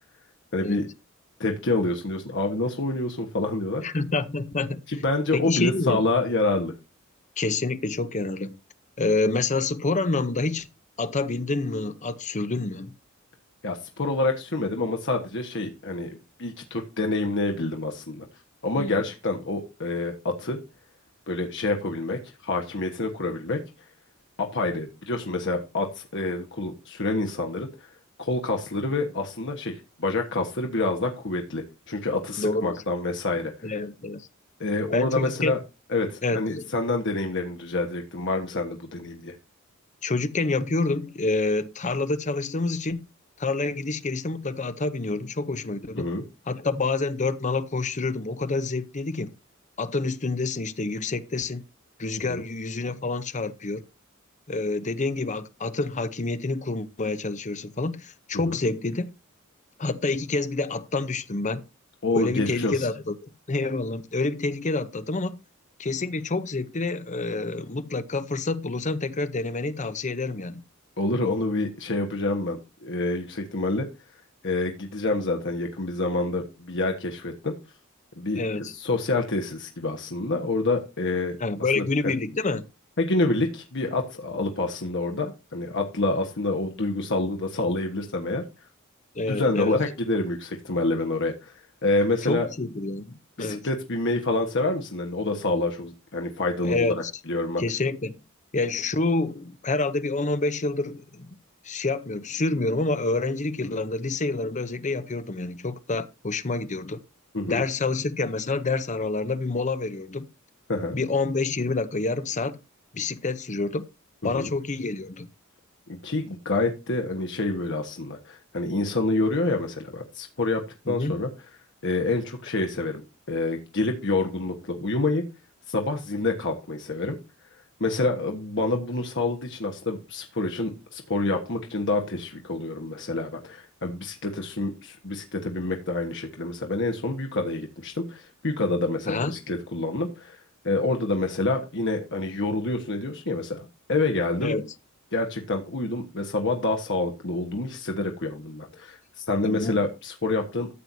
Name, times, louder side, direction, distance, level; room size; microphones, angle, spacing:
voice 1, 0.5-0.9 1.4-3.8 4.9-6.7 13.6-16.1 16.4-18.2 18.6-20.6 21.3-23.6 24.4-27.9 28.2-33.7 34.6-35.6 35.9-39.3 46.0-46.2 52.3-52.4 58.4-58.6 62.0-62.9 71.0-73.9 74.4-77.5 78.2-81.4 81.7-82.1 83.0-88.4 89.3-91.5 91.8-92.5 93.4-96.9 97.3-97.6 103.6-103.7 107.3-107.6 110.7-111.0 114.2-114.5 115.9-121.3 121.8-125.2 125.7-127.2 127.8-140.4 140.6-143.6 143.9-144.6 145.1-150.7, left 2 dB, 60° left, 1.4 m, -27 dB
voice 2, 3.8-4.8 5.3-6.1 7.4-8.6 9.0-10.7 11.0-12.9 18.8-19.1 32.4-32.8 33.6-34.3 34.9-35.5 36.2-36.7 40.0-43.0 43.4-46.1 46.5-49.3 49.8-51.6 52.0-53.8 54.5-59.1 59.8-61.6 62.1-63.1 63.5-65.4 65.8-70.6 78.4-78.7 81.4-82.7 89.1-89.7 92.2-93.7 96.6-97.1 97.6-98.2 98.5-101.3 101.6-107.0 107.5-110.3 110.9-112.6 112.9-113.9 114.2-115.3 120.9-121.2 139.0-139.3 144.4-144.7 149.4-149.8, left 3 dB, 35° left, 0.8 m, -27 dB
13.5 x 7.8 x 2.7 m
head